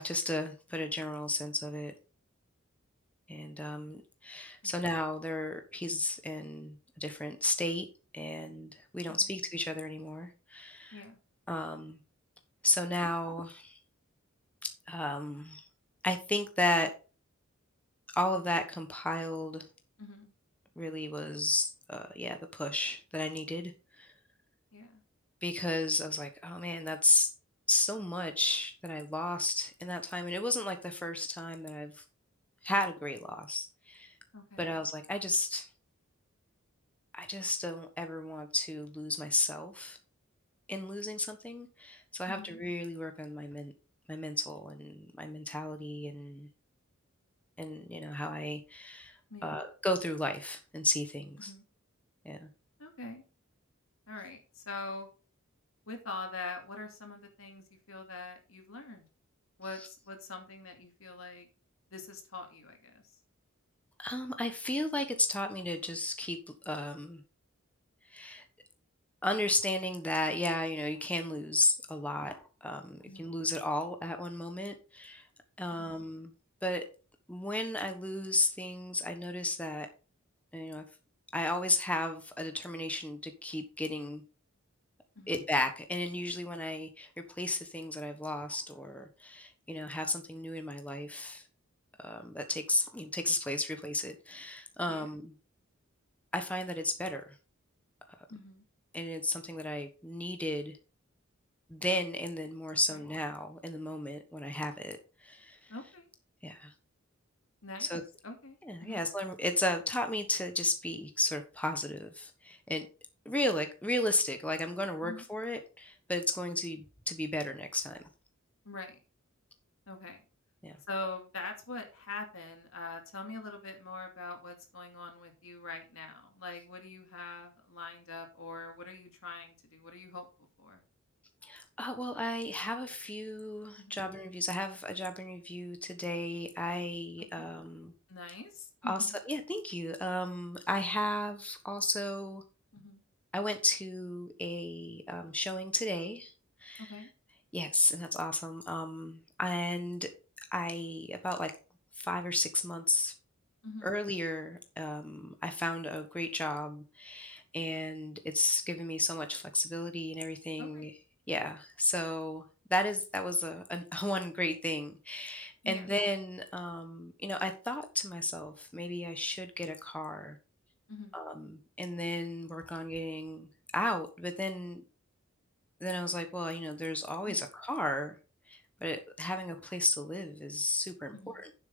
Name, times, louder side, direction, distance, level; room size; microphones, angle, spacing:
voice 1, 0.0-1.9 3.3-7.8 8.1-11.0 11.5-12.0 12.6-13.8 14.6-15.7 16.0-16.9 18.1-19.7 20.8-24.1 25.4-27.3 27.7-32.0 32.6-34.1 34.6-35.7 37.1-40.0 40.7-43.7 44.1-46.5 47.6-51.5 52.2-52.5 64.0-67.2 68.1-68.4 69.2-75.3 75.6-76.3 76.6-76.8 77.3-79.9 80.5-80.8 81.3-84.2 85.3-91.4 92.0-95.3 96.3-97.3 98.9-100.8 101.7-105.7 106.4-106.7 107.8-108.0 108.6-112.9 113.2-118.0 120.6-120.7 131.4-137.9 138.8-142.4 143.3-146.3 146.6-146.9 147.5-150.1 150.5-151.5 151.9-153.1 153.8-160.9 161.3-162.4 162.7-170.4 171.1-174.8 175.8-178.2 178.5-181.5, left 1 dB, 5° left, 1.2 m, -34 dB
voice 2, 20.0-20.3 24.7-25.0 34.3-34.8 42.3-42.6 49.3-49.6 51.4-51.6 52.8-53.2 54.1-55.1 55.9-59.1 59.6-61.5 61.9-63.0 73.0-73.3 75.7-76.0 85.2-85.3 94.9-95.1 98.3-98.6 102.9-103.0 105.7-106.1 107.6-109.0 115.0-115.2 118.6-119.0 119.9-120.2 120.9-130.3 130.6-130.8 133.8-134.0 137.3-137.5 138.1-139.1 142.7-143.0 146.8-147.1 153.6-153.9 160.6-160.9 165.6-165.8 170.9-171.2 177.3-177.5 181.1-181.4, left 3 dB, 75° left, 2.7 m, -44 dB
9.8 x 7.7 x 3.8 m
head